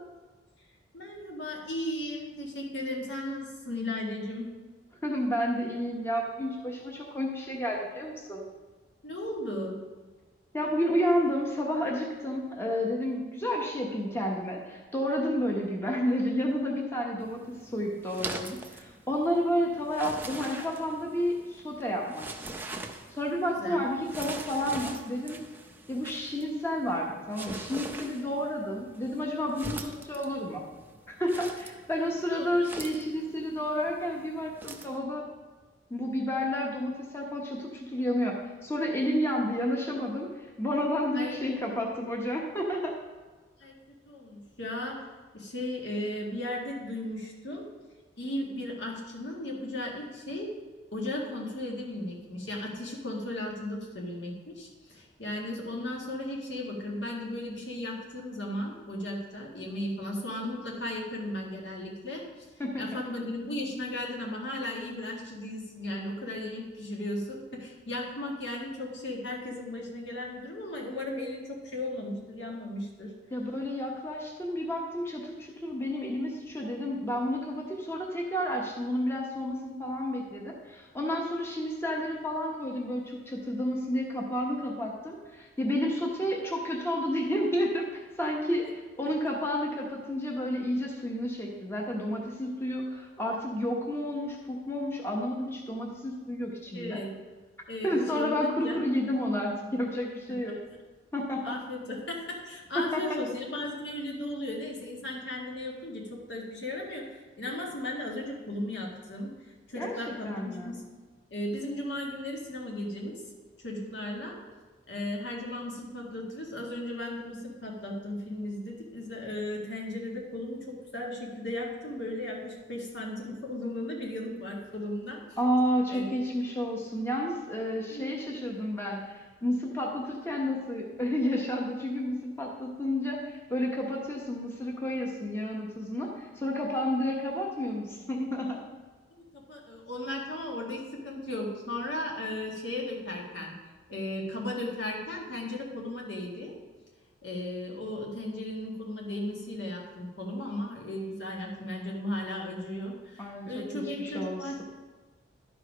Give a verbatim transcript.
Merhaba, iyiyim. Teşekkür ederim. Sen nasılsın İlaydacığım? Ben de iyiyim ya. Bugün hiç başıma çok komik bir şey geldi biliyor musun? Ne oldu? Ya bugün uyandım, sabah acıktım. Ee, dedim güzel bir şey yapayım kendime. Doğradım böyle biberleri. Yanına bir tane domates soyup doğradım. Onları böyle tavaya attım. Hani kafamda bir sote yapmak. Sonra bir baktım Güzel. halbuki tava falanmış. Dedim ya bu şinitsel vardı tamam mı? Şinitseli doğradım. Dedim acaba bunun sote olur mu? Ben o sırada o şeyi şinitseli doğrarken bir baktım tavada bu biberler, domatesler falan çatır çutur yanıyor. Sonra elim yandı, yanaşamadım. Vanadan bir Ay, şey kapattım ocağı. ay kötü olmuş ya. Şey, e, bir yerde duymuştum. İyi bir aşçının yapacağı ilk şey ocağı kontrol edebilmekmiş. Yani ateşi kontrol altında tutabilmekmiş. Yani ondan sonra hep şeye bakarım. Ben de böyle bir şey yaptığım zaman ocakta yemeği falan soğanı mutlaka yakarım ben genellikle. Ya Fatma dedim bu yaşına geldin ama hala iyi bir aşçı değilsin yani o kadar yemek pişiriyorsun. Yakmak yani çok şey herkesin başına gelen bir durum ama umarım elin çok şey olmamıştır, yanmamıştır. Ya böyle yaklaştım, bir baktım çatır çutur benim elime sıçıyor dedim. Ben bunu kapatayım. Sonra tekrar açtım. Bunun biraz soğumasını falan bekledim. Ondan sonra şinistelleri falan koydum. Böyle çok çatırdamasın diye kapağını kapattım. Ya benim sote çok kötü oldu diyebilirim. Sanki onun kapağını kapatınca böyle iyice suyunu çekti. Zaten domatesin suyu artık yok mu olmuş, puf mu olmuş anlamadım. Hiç domatesin suyu yok içinde. Evet, evet Sonra şey ben kuru kuru olunca yedim onu artık. Yapacak bir şey yok. afiyet olsun. Afiyet olsun. Bazen öyle de oluyor. Neyse insan kendine yapınca çok da bir şey yaramıyor. İnanmazsın ben de az önce kolumu yaktım. Çocuklar Gerçekten mi? patlamışız. Ee, bizim cuma günleri sinema gecemiz çocuklarla. Ee, her cuma mısır patlatırız. Az önce ben de mısır patlattım film izledik. Biz de, e, tencerede kolumu çok güzel bir şekilde yaktım. Böyle yaklaşık beş santim uzunluğunda bir yanık var kolumda. Aa çok Ee, geçmiş olsun. Yalnız e, şeye şaşırdım ben. Mısır patlatırken nasıl yaşandı? Çünkü mısır patlatınca böyle kapatıyorsun, mısırı koyuyorsun yağını, tuzunu. Sonra kapağını direkt kapatmıyor musun? Kapa- Onlar tamam orada hiç sıkıntı yok. Sonra e, şeye dökerken, e, kaba dökerken tencere koluma değdi. E, o tencerenin koluma değmesiyle yaktım kolumu ama e, güzel yaktım. Bence canım hala acıyor. Ay E, çok çok benim geçmiş çocuklar olsun.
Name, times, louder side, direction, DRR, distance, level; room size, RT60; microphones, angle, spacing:
voice 1, 0.9-4.5 9.0-9.7 23.5-23.8 32.3-32.6 41.1-42.1 43.6-43.8 44.1-45.0 45.3-47.7 48.2-50.5 50.9-62.2 62.8-73.1 96.7-97.1 97.7-98.8 100.5-100.6 101.4-109.3 109.7-110.9 111.3-113.2 113.6-114.4 114.9-125.4 125.9-126.2 127.9-128.3 139.3-143.5 143.9-146.5 147.2-154.6, left 1 dB, 70° left, -1 dB, 1.9 m, -36 dB
voice 2, 5.0-8.5 10.5-22.3 22.6-22.7 23.2-25.4 25.9-30.6 31.1-35.2 35.9-42.9 62.6-63.0 73.3-97.0 97.8-100.6 101.1-101.6 102.7-103.2 109.8-110.8 125.4-138.6 153.2-154.6, equal, 15° left, -1 dB, 1.0 m, -31 dB
sound 1, 17.2-35.0, right 2 dB, 10° right, 0.6 m, -43 dB
11.5 x 4.9 x 5.0 m, 1.3 s
head